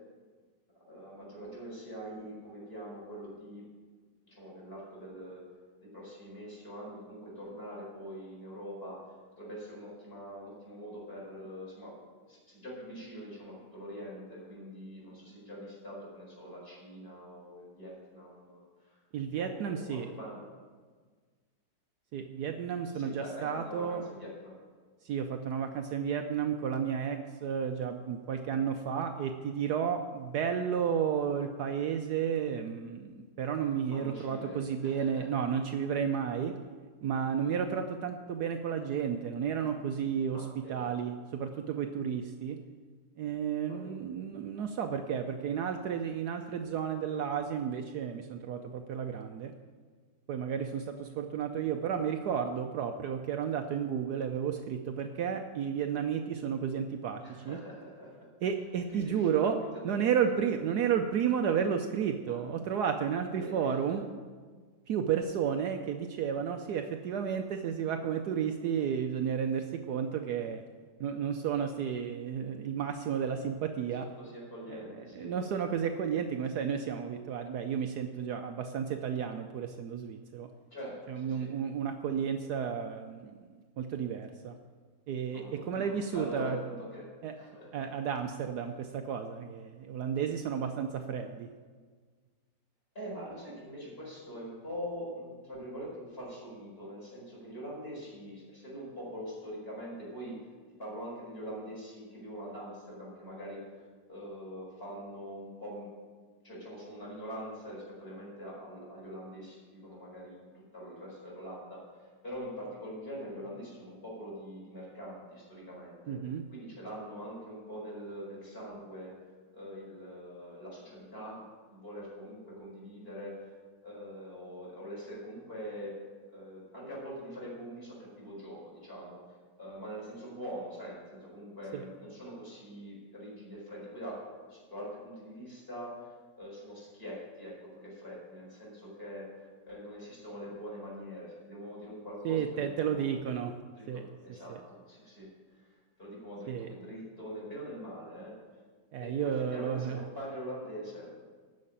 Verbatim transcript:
a maggior ragione se hai come piano quello di, diciamo, nell'arco del- dei prossimi mesi o anni comunque tornare poi in Europa, potrebbe essere un'ottima- un ottimo modo per, eh, insomma, s- sei già più vicino, diciamo, a tutto l'Oriente, quindi non so se hai già visitato, che ne so, la Cina o il Vietnam Il Vietnam o sì, altri paesi. sì, Vietnam sono Sì, già hai hai fatto vacanze in stato. Vietnam? Sì, ho fatto una vacanza in Vietnam con la mia ex eh, già qualche anno fa e ti dirò, bello il paese, mm, però non mi Ma ero non ci trovato vivrei. così bene, no, non ci vivrei mai, ma non mi ero trovato tanto bene con la gente, non erano così Ah, ok. ospitali, soprattutto coi turisti. E Ma vedi. non non so perché, perché in altre, in altre zone dell'Asia invece mi sono trovato proprio alla grande. Poi magari sono stato sfortunato io, però mi ricordo proprio che ero andato in Google e avevo scritto perché i vietnamiti sono così antipatici e, e ti Quindi dici, no, giuro, non ero, il pri- non ero il primo ad averlo scritto. Ho trovato in altri vedi, forum vedi. più persone che dicevano sì, effettivamente se si va come turisti bisogna rendersi conto che no- non sono sì, il massimo della Non sono simpatia, così accoglienti, eh, sì. non sono così accoglienti, come sai, noi siamo abituati, beh, io mi sento già abbastanza italiano pur essendo svizzero, c'è Certo, un- sì, sì. un- un'accoglienza mm, molto diversa. E, e come l'hai Ottimo. vissuta D'altronde, ok. eh, eh, ad Amsterdam questa cosa? Che gli olandesi sono abbastanza freddi. Eh, ma lo sai che invece questo è un po', mh, tra virgolette, un falso mito, nel senso che gli olandesi, essendo un popolo storicamente, poi ti parlo anche degli olandesi che vivono ad Amsterdam, che magari eh, fanno un po', m- cioè diciamo sono una minoranza rispetto ovviamente al- agli olandesi che vivono magari in tutto il resto dell'Olanda, però in particolare in genere gli olandesi sono un popolo di, di mercanti storicamente, Mhm. quindi ce l'hanno anche un po' nel, nel sangue eh, il- la socialità, il voler comunque condividere eh, o, o l'essere comunque eh, anche a volte di fare un po' un viso a cattivo gioco, diciamo, eh, ma nel senso buono, sai, nel senso comunque Sì. mh, non sono così rigidi e freddi. Poi da- sotto altri punti di vista eh, sono schietti, ecco, più che freddi, nel senso che eh, non esistono le buone maniere, se ti devono dire un qualcosa Sì, te lo te, te lo dicono dicono. Sì, dritto, sì, sì. esatto, sì, sì, te lo dicono dritto, Sì. dritto, nel bene o nel male, eh. Eh, E poi io effettivamente se non lo- parli olandese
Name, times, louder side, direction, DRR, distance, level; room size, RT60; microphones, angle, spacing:
voice 1, 0.9-3.6 4.2-5.5 5.8-9.0 9.4-11.9 12.3-19.0 19.4-20.5 22.9-24.6 33.9-35.4 40.3-40.7 43.7-43.9 57.2-58.3 58.9-60.0 62.3-62.4 63.2-64.0 74.0-75.3 80.7-81.5 85.3-87.7 92.9-100.4 100.8-105.9 106.4-116.2 116.5-119.1 119.5-121.4 121.7-123.5 123.8-126.0 126.3-129.2 129.6-134.2 134.5-143.0 143.8-148.3 149.2-151.1, equal, 30° left, -5 dB, 4.9 m, -44 dB
voice 2, 19.1-20.1 22.1-24.0 25.0-36.5 37.0-42.6 43.2-49.5 50.3-57.6 58.4-59.6 59.8-64.0 64.9-70.6 71.0-74.1 74.7-80.5 81.1-83.4 83.8-84.5 85.1-86.6 87.2-87.3 87.7-91.5 116.1-116.4 131.7-131.8 142.2-143.5 143.9-144.0 144.5-144.6 146.5-146.7 148.9-150.0, right 7 dB, 70° right, 6 dB, 1.1 m, -32 dB
10.5 x 6.6 x 8.7 m, 1.5 s
omnidirectional pair, 1.9 m